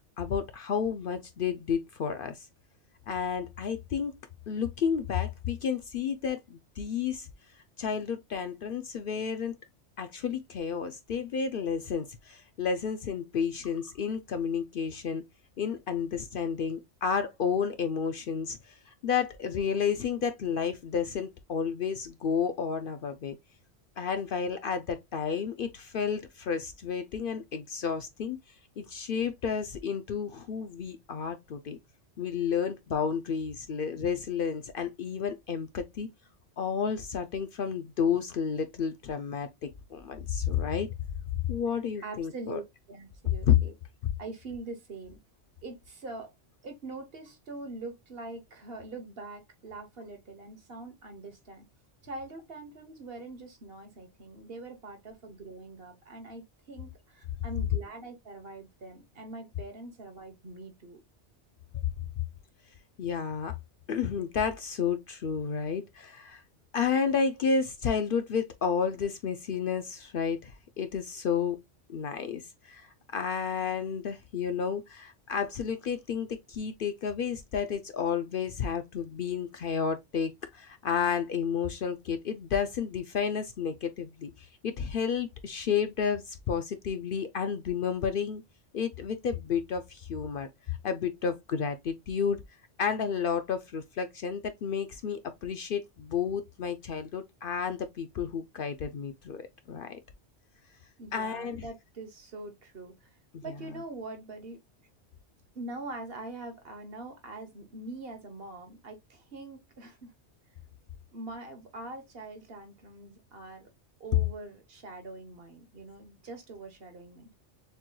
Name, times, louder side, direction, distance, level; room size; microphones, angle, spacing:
voice 1, 0.2-2.5 3.1-4.1 4.5-7.3 7.8-9.5 10.0-15.2 15.6-23.4 24.0-28.4 28.8-31.8 32.2-36.1 36.6-40.9 41.4-42.6 43.4-43.5 63.0-63.6 63.9-66.4 66.7-71.6 71.9-88.4 88.7-92.4 92.8-100.0 101.1-101.7 103.3-103.4, left 6 dB, 60° left, 0.6 m, -31 dB
voice 2, 42.0-42.6 42.9-43.7 44.2-45.2 45.6-46.3 46.6-51.7 52.0-61.0 101.0-103.1 103.4-104.6 105.5-110.1 111.1-113.7 114.0-117.3, right 2 dB, 55° right, 1.3 m, -43 dB
6.7 x 3.0 x 2.2 m
omnidirectional pair, 1.2 m